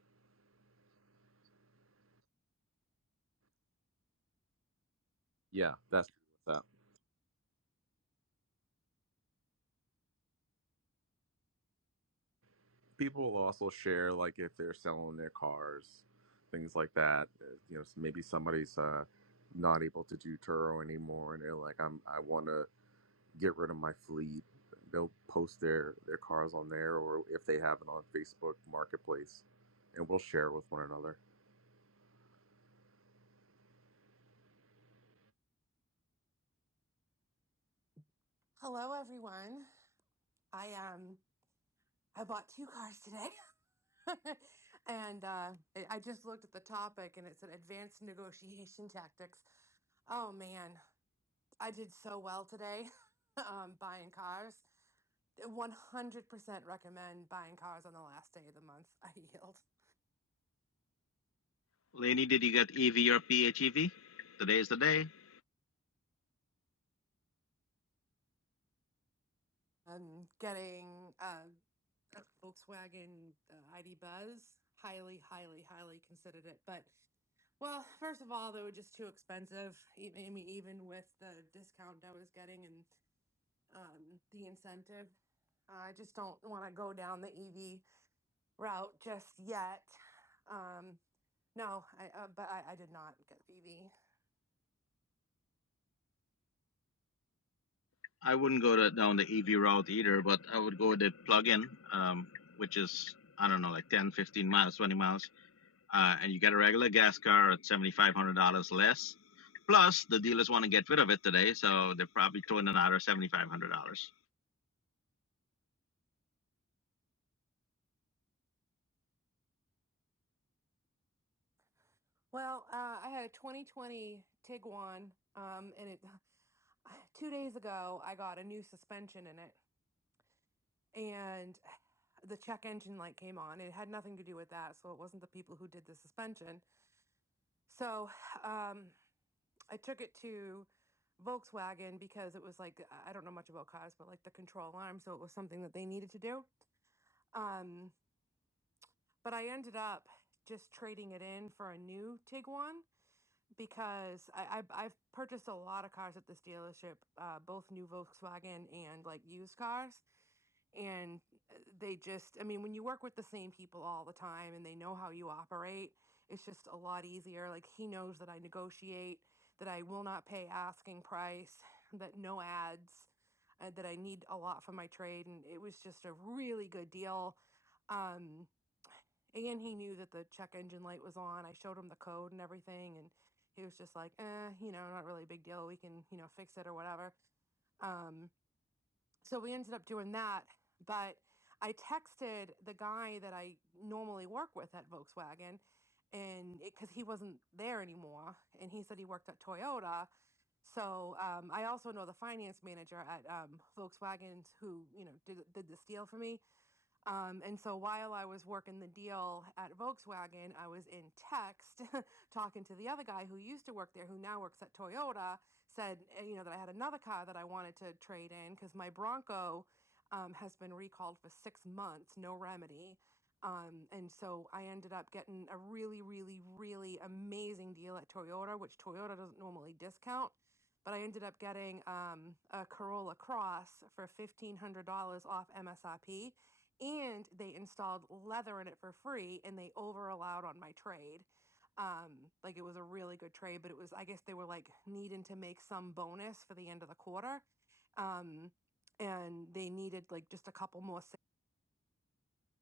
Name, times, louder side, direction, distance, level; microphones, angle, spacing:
voice 1, 5.5-6.1 6.5-6.6 13.0-16.0 16.5-19.1 19.5-22.7 23.3-24.4 24.9-29.4 29.9-31.2, right 3 dB, 85° right, 4.1 m, -37 dB
voice 2, 38.6-39.9 40.5-41.2 42.1-43.5 44.0-49.8 50.1-50.9 51.6-53.1 53.4-54.6 55.4-59.6 69.9-71.6 72.1-74.5 74.8-76.8 77.6-82.8 83.7-85.1 85.7-88.0 88.6-91.0 91.5-94.0 122.3-126.2 126.7-129.5 130.9-131.8 132.2-136.6 137.7-139.1 139.7-140.7 141.2-146.5 147.3-147.9 149.2-152.8 153.6-160.3 160.7-161.2 161.5-173.0 173.6-178.5 178.8-179.0 179.3-183.3 183.6-187.1 187.8-188.3 189.2-190.6 190.9-200.2 200.6-206.7 207.0-223.1 223.4-230.3 230.8-247.4 247.7-248.5 249.0-251.2, right 2 dB, 15° right, 4.9 m, -48 dB
voice 3, 61.9-64.0 64.4-65.1 98.2-102.3 102.6-105.3 105.9-109.1 109.7-114.1, left 6 dB, 90° left, 0.9 m, -30 dB
head